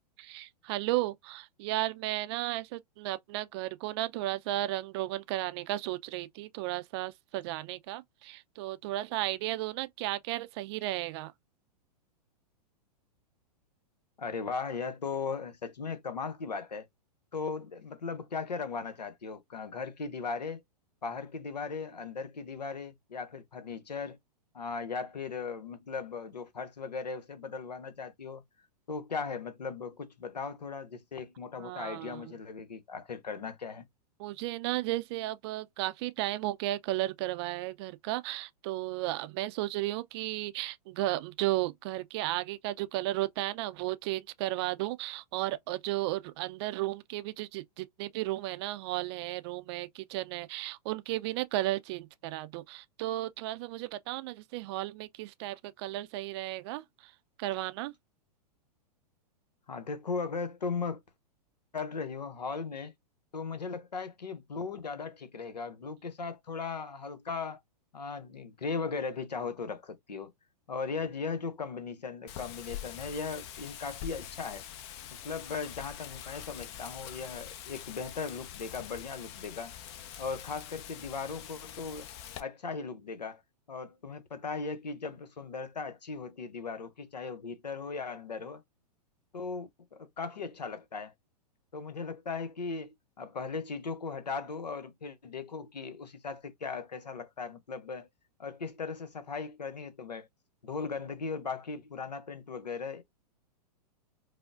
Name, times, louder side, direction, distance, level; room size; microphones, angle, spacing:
voice 1, 0.2-11.3 31.6-32.3 34.2-57.1 57.4-57.9, right 16 dB, 40° right, 0.4 m, -34 dB
voice 2, 14.2-16.9 17.3-20.6 21.0-24.2 24.5-28.4 28.9-33.9 59.7-61.0 61.7-62.9 63.3-67.6 67.9-70.3 70.7-74.6 75.2-79.7 80.2-82.1 82.4-83.4 83.7-88.6 89.3-91.1 91.7-98.1 98.4-100.3 100.6-103.0, left 5 dB, 85° left, 0.7 m, -38 dB
Wind, 72.3-82.4, left 11 dB, 45° left, 0.6 m, -44 dB
4.9 x 2.1 x 2.4 m
figure-of-eight pair, 105°, 21 cm